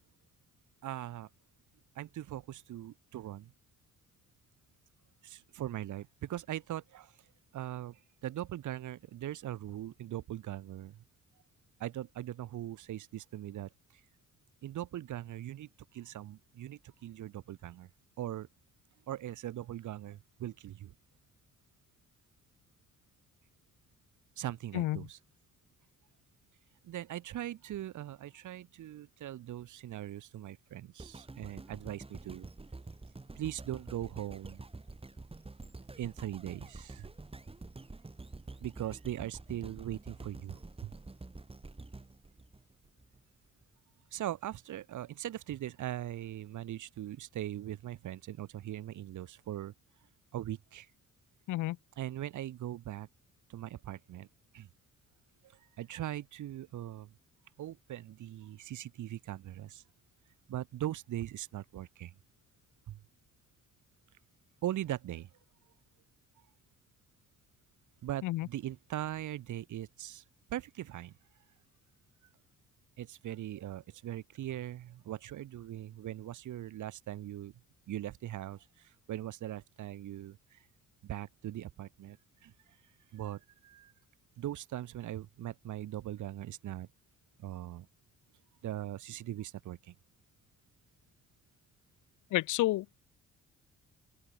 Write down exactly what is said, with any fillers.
uh, I'm too focused to to run s- for my life because I thought uh, the doppelganger. There's a rule in doppelganger. I don't I don't know who says this to me that in doppelganger you need to kill some you need to kill your doppelganger or or else the doppelganger will kill you. Something like Mm. those. Then I tried to uh, I tried to tell those scenarios to my friends and advise me to please don't go home in three days because they are still waiting for you. So after uh, instead of three days, I managed to stay with my friends and also here in my in-laws for a week. Mhm. And when I go back to my apartment, I tried to uh, open the C C T V cameras, but those days it's not working. Only that day, but Mhm. the entire day it's perfectly fine. It's very uh, it's very clear what you are doing. When was your last time you you left the house? When was the last time you back to the apartment? But those times when I met my doppelganger is not uh, the C C T V is not working. Right. So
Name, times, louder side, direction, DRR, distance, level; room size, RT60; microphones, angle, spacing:
voice 1, 0.8-1.3 2.0-3.5 5.2-7.1 7.5-11.0 11.8-13.7 14.6-17.9 18.2-18.5 19.1-20.9 24.4-25.2 26.8-32.5 33.4-34.6 36.0-37.1 38.6-40.9 44.1-49.7 50.3-50.9 52.0-53.1 53.5-54.3 54.5-54.7 55.4-57.1 57.6-59.8 60.5-62.1 62.9-63.0 64.6-65.3 68.0-70.2 70.5-71.1 73.0-77.5 77.9-80.6 81.0-82.2 82.4-82.5 83.1-83.9 84.4-86.9 87.4-87.9 88.6-89.9, right 12 dB, 75° right, 5.5 m, -40 dB
voice 2, 24.7-25.1 51.5-51.8 68.2-68.5 92.3-92.9, left 17 dB, 80° left, 0.8 m, -30 dB
sound 1, 31.0-43.2 43.7-43.8, right 3 dB, 20° right, 6.0 m, -48 dB
open air
cardioid pair, 90°, 30 cm